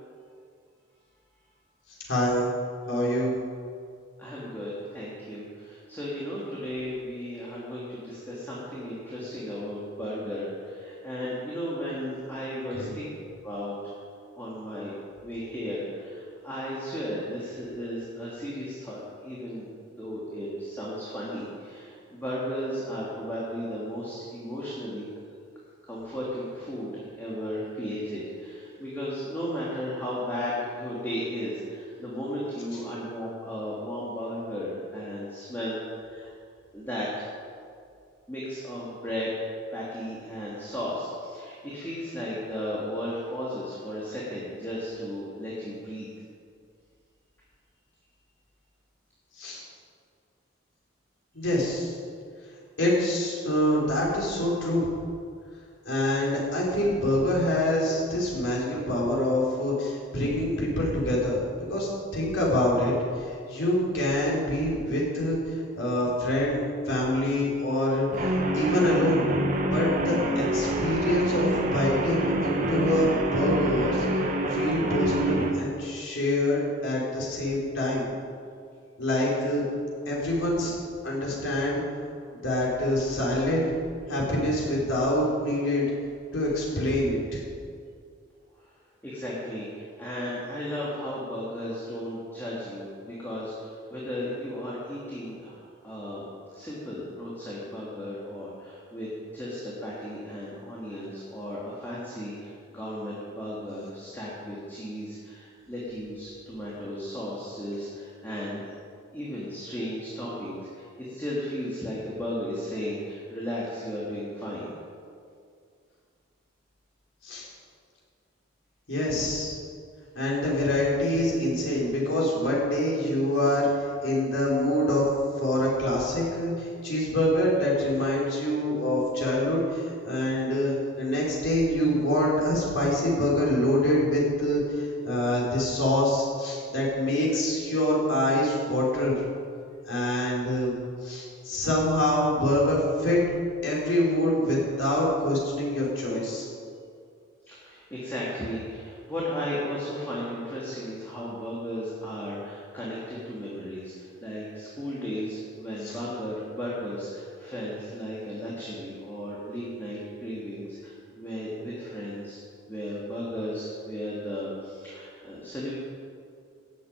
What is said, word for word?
Hi, how are you? I'm good, thank you. So, you know, today we are going to discuss something interesting about burger. And, you know, when I was Okay. thinking about on my way here, I swear this is a serious thought, even though it sounds funny. Burgers are probably the most emotionally comforting food ever created because no matter how bad your day is, the moment you unwrap a warm burger and smell that mix of bread, patty, and sauce, it feels like the world pauses for a second just to let you breathe. Yes, it's uh, that is so true. And I feel burger has this magical power of uh, bringing people together because think about it, you can be with uh, a friend, family, or even alone, but the experience of biting into a burgers feel personal and shared at the same time, like uh, everyone's understand that uh, silent happiness without needed to explain it. Exactly. And I love how burgers don't judge you because whether you are eating a simple roadside burger or with just a patty and onions or a fancy gourmet burger stacked with cheese, lettuce, tomato sauces, and even strange toppings, it still feels like the burger is saying, relax, you are doing fine. Yes, and the variety is insane because one day you are in the mood of for a classic uh, cheeseburger that reminds you of childhood, and uh, the next day you want a spicy burger loaded with uh, uh, this sauce that makes your eyes water, and uh, somehow burger fit every mood without questioning your choice. Exactly. What I also find interesting is how burgers are connected to memories, like school days when burger burgers felt like a luxury, or late night cravings where, with friends, where burgers were the uh,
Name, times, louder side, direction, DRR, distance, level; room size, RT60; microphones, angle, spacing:
voice 1, 2.1-2.5 2.9-3.3 12.7-12.9 49.4-49.6 51.3-51.9 52.8-54.9 55.8-61.4 61.7-62.9 63.5-65.4 65.7-69.2 69.6-74.0 74.5-78.1 79.0-79.6 80.1-80.7 81.0-81.8 82.3-83.6 84.1-85.8 86.3-87.4 117.2-117.5 118.9-119.5 120.2-123.7 124.0-125.0 125.4-139.2 139.9-140.7 141.0-143.2 143.6-146.5 155.8-156.0, left 1 dB, 90° left, -4 dB, 5.2 m, -25 dB
voice 2, 4.2-13.1 13.4-13.9 14.3-14.9 15.2-19.7 19.9-25.1 25.9-36.3 36.7-37.3 38.3-39.4 39.7-46.1 88.6-88.7 89.0-96.3 96.5-108.6 109.1-114.7 147.5-162.4 162.7-165.7, equal, 10° left, -8 dB, 2.9 m, -35 dB
Guitar, 68.1-75.5, right 1 dB, 40° right, 1.7 m, -27 dB
14.5 x 9.2 x 9.3 m, 2.2 s
head